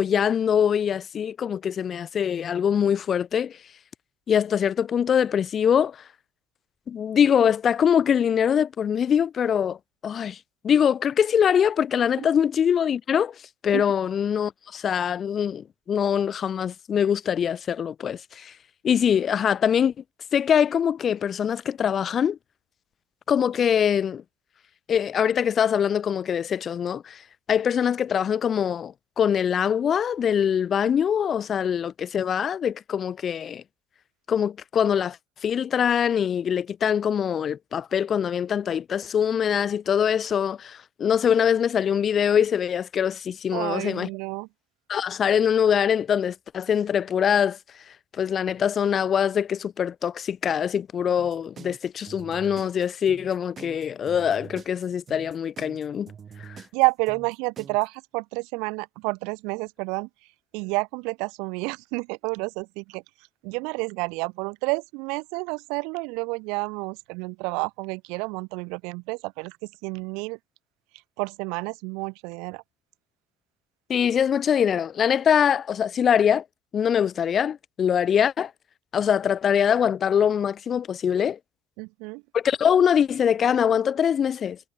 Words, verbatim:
llorando y así, como que se me hace algo muy fuerte y hasta cierto punto depresivo. Digo, está como que el dinero de por medio, pero, ay, digo, creo que sí lo haría porque la neta es muchísimo dinero, pero no, o sea, n- no, jamás me gustaría hacerlo, pues. Y sí, ajá, también sé que hay como que personas que trabajan, como que eh, ahorita que estabas hablando como que desechos, ¿no? Hay personas que trabajan como con el agua del baño, o sea, lo que se va, de que como que, como que cuando la filtran y le quitan como el papel cuando avientan toallitas húmedas y todo eso. No sé, una vez me salió un video y se veía asquerosísimo, o sea, Ay, imagínate no. trabajar en un lugar en donde estás entre puras, pues la neta son aguas de que súper tóxicas y puro desechos humanos y así, como que ugh, creo que eso sí estaría muy cañón. Ya, pero imagínate, trabajas por tres semanas, por tres meses, perdón, y ya completas un millón de euros, así que yo me arriesgaría por tres meses a hacerlo y luego ya me buscaré un trabajo que quiero, monto mi propia empresa, pero es que cien mil por semana es mucho dinero. Sí, sí es mucho dinero. La neta, o sea, sí lo haría, no me gustaría, lo haría, o sea, trataría de aguantar lo máximo posible, Ujú. porque luego uno dice de que "Ah, me aguanto tres meses.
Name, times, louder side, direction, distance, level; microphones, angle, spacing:
voice 1, 0.0-3.6 4.3-6.0 6.9-9.8 10.0-10.4 10.6-13.4 13.6-18.5 18.8-19.9 20.3-22.4 23.3-24.2 24.9-27.2 27.5-33.6 34.3-35.2 35.4-44.1 44.9-47.6 48.2-56.1 56.4-56.6 73.9-76.4 76.7-78.5 78.9-81.4 82.3-84.6, left 8 dB, 40° left, 0.5 m, -23 dB
voice 2, 43.5-44.5 56.7-60.1 60.5-63.0 63.4-69.5 69.8-70.4 71.2-72.6 81.8-82.2, right 29 dB, 85° right, 0.3 m, -29 dB
sound 1, 51.2-57.9, right 7 dB, 35° right, 2.7 m, -45 dB
cardioid pair, 110°, 0 cm